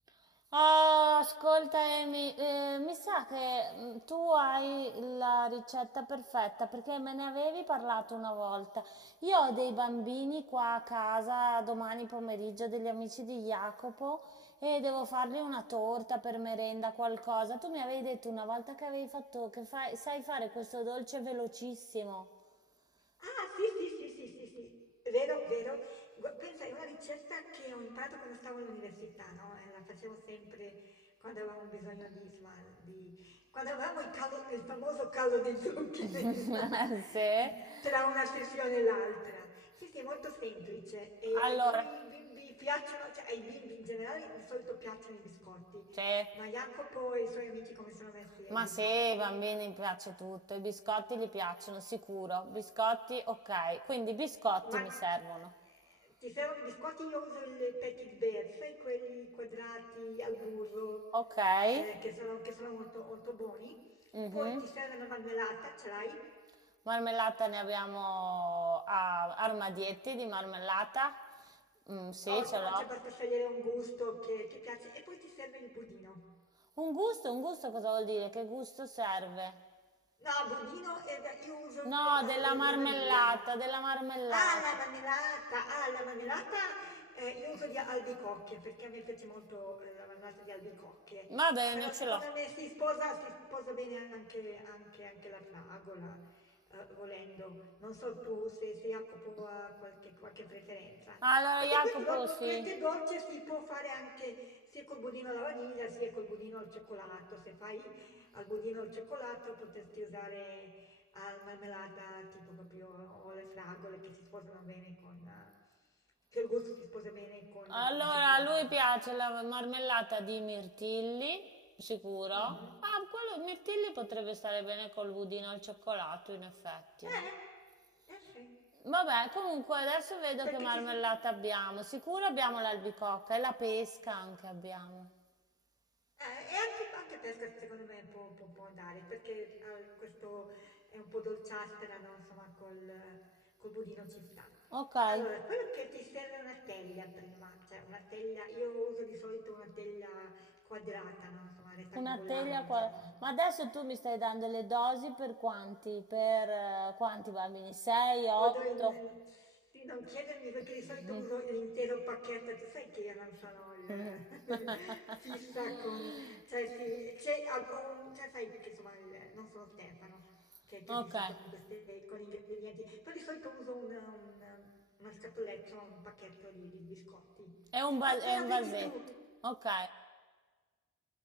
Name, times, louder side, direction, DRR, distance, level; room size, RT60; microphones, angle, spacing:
voice 1, 0.5-14.2 14.6-22.3 36.0-37.9 41.3-41.8 45.9-46.3 48.5-55.5 61.1-61.9 64.1-64.6 66.9-71.2 71.9-72.8 76.8-79.6 81.8-84.6 91.3-92.2 101.2-102.7 117.7-121.5 121.8-127.2 128.8-135.1 144.7-145.3 151.9-158.5 158.8-159.0 160.9-161.3 163.9-164.2 164.5-165.2 165.5-166.4 170.9-171.4 177.7-178.9 179.4-179.9, right 2 dB, 20° right, 10 dB, 1.1 m, -34 dB
voice 2, 23.2-24.7 25.0-46.0 46.3-49.3 54.6-54.9 55.7-61.1 61.7-63.7 64.3-66.2 72.2-76.2 80.2-83.3 84.1-91.4 91.7-101.2 101.6-115.5 116.3-118.5 122.3-122.7 127.0-127.4 128.1-128.5 130.4-130.8 136.2-143.2 143.6-144.5 145.1-153.1 158.4-170.3 170.7-174.7 175.0-177.5 178.1-179.0, left 1 dB, 15° left, 0 dB, 4.5 m, -42 dB
28.5 x 28.0 x 7.3 m, 1.4 s
head